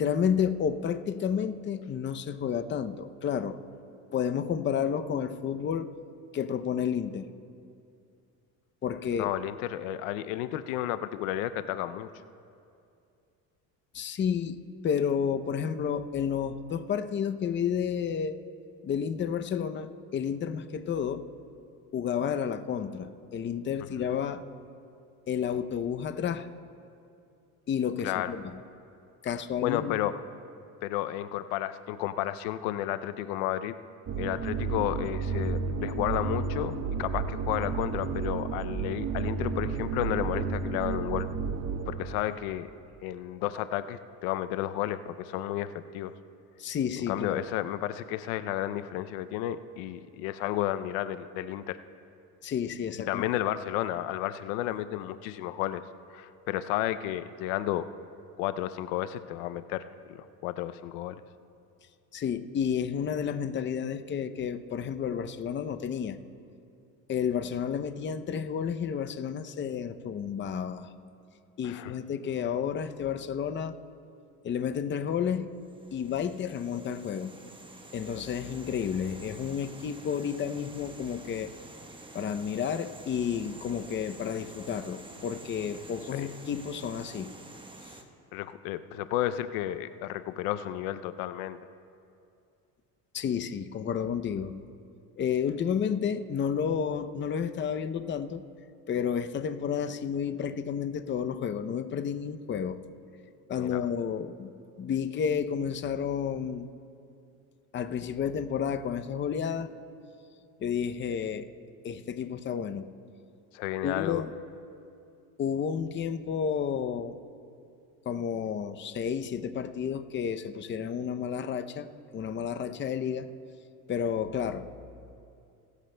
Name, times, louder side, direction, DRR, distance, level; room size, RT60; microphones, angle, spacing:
voice 1, 0.0-3.6 4.1-5.9 6.3-7.3 8.8-9.3 13.9-14.6 14.8-18.4 18.8-21.2 21.9-24.4 25.3-26.5 27.7-28.4 29.2-30.0 46.6-47.4 52.4-53.2 62.1-66.2 67.1-70.9 71.6-73.8 74.4-75.5 75.9-77.3 77.9-81.5 82.1-87.3 93.1-94.6 95.2-98.4 98.9-102.8 103.5-104.5 104.8-106.7 107.7-109.7 110.6-111.5 111.8-112.9 113.8-114.3 115.4-117.2 118.1-121.9 122.1-123.3 123.9-124.7, left 7 dB, 30° left, 9 dB, 0.6 m, -31 dB
voice 2, 9.2-12.1 28.0-28.3 29.6-30.1 30.8-33.7 34.2-41.3 41.9-42.7 43.0-46.1 47.0-51.8 53.1-55.8 56.1-57.9 58.4-61.2 71.6-71.9 86.2-86.3 88.3-91.6 103.6-103.8 113.5-114.2, left 13 dB, 85° left, 13 dB, 0.6 m, -32 dB
sound 1, 34.1-42.4, right 5 dB, 40° right, 0.8 m, -32 dB
sound 2, 75.6-88.0, right 2 dB, 10° right, 1.1 m, -49 dB
23.0 x 13.0 x 2.2 m, 2.5 s
supercardioid pair, 95°, 40 cm